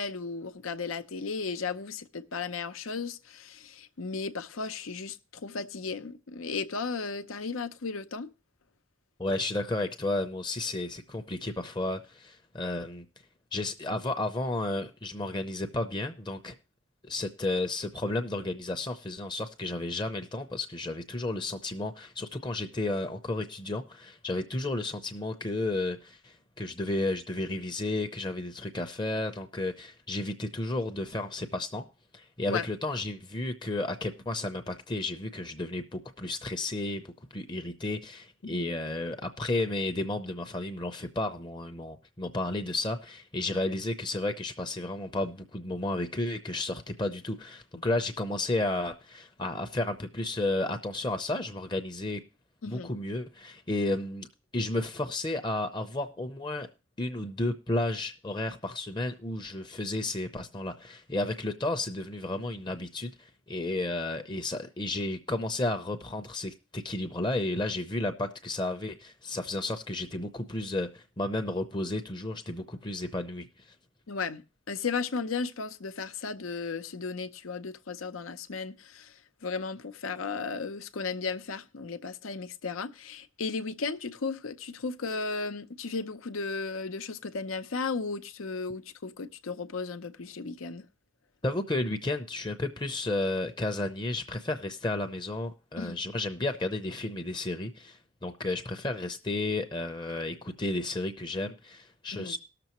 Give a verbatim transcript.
ou regarder la télé. Et j'avoue, c'est peut-être pas la meilleure chose. Mais parfois, je suis juste trop fatiguée. Et toi, euh, t'arrives à trouver le temps? Ouais, je suis d'accord avec toi. Moi aussi, c'est c'est compliqué parfois. Euh, j'essa- avant, avant, euh, je m'organisais pas bien, donc cette, euh, ce problème d'organisation faisait en sorte que j'avais jamais le temps parce que j'avais toujours le sentiment, surtout quand j'étais euh, encore étudiant, j'avais toujours le sentiment que euh, que je devais je devais réviser, que j'avais des trucs à faire, donc euh, j'évitais toujours de faire ces passe-temps. Et avec Ouais. le temps, j'ai vu que à quel point ça m'impactait. J'ai vu que je devenais beaucoup plus stressé, beaucoup plus irrité. Et euh, après, mes, des membres de ma famille me l'ont fait part, m'ont, ils m'ont, ils m'ont parlé de ça. Et j'ai réalisé que c'est vrai que je passais vraiment pas beaucoup de moments avec eux et que je sortais pas du tout. Donc là, j'ai commencé à, à, à faire un peu plus euh, attention à ça. Je m'organisais beaucoup Mhm. mieux. Et, euh, et je me forçais à avoir au moins une ou deux plages horaires par semaine où je faisais ces passe-temps-là. Et avec le temps, c'est devenu vraiment une habitude. Et, euh, et ça, et j'ai commencé à reprendre cet équilibre-là. Et là, j'ai vu l'impact que ça avait. Ça faisait en sorte que j'étais beaucoup plus euh, moi-même reposé toujours. J'étais beaucoup plus épanoui. Ouais. C'est vachement bien, je pense, de faire ça, de se donner, tu vois, deux, trois heures dans la semaine, vraiment pour faire euh, ce qu'on aime bien faire, donc les pastimes, et cetera. Et les week-ends, tu trouves, tu trouves que tu fais beaucoup de, de choses que tu aimes bien faire ou tu te, ou tu trouves que tu te reposes un peu plus les week-ends? J'avoue que le week-end, je suis un peu plus euh, casanier. Je préfère rester à la maison. Euh, j- moi, j'aime bien regarder des films et des séries. Donc, euh, je préfère rester, euh, écouter des séries que j'aime. Je, Mhm.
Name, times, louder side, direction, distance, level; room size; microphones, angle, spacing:
voice 1, 0.0-8.3 32.5-32.7 38.4-38.7 52.6-52.9 74.1-90.9 95.8-96.0 102.1-102.4, left 4 dB, 90° left, 0.8 m, -35 dB
voice 2, 9.2-13.0 13.5-16.6 17.0-31.8 32.1-52.2 52.7-54.3 54.5-56.7 57.0-73.7 91.4-102.4, left 2 dB, 20° left, 0.6 m, -32 dB
18.5 x 6.9 x 3.0 m
head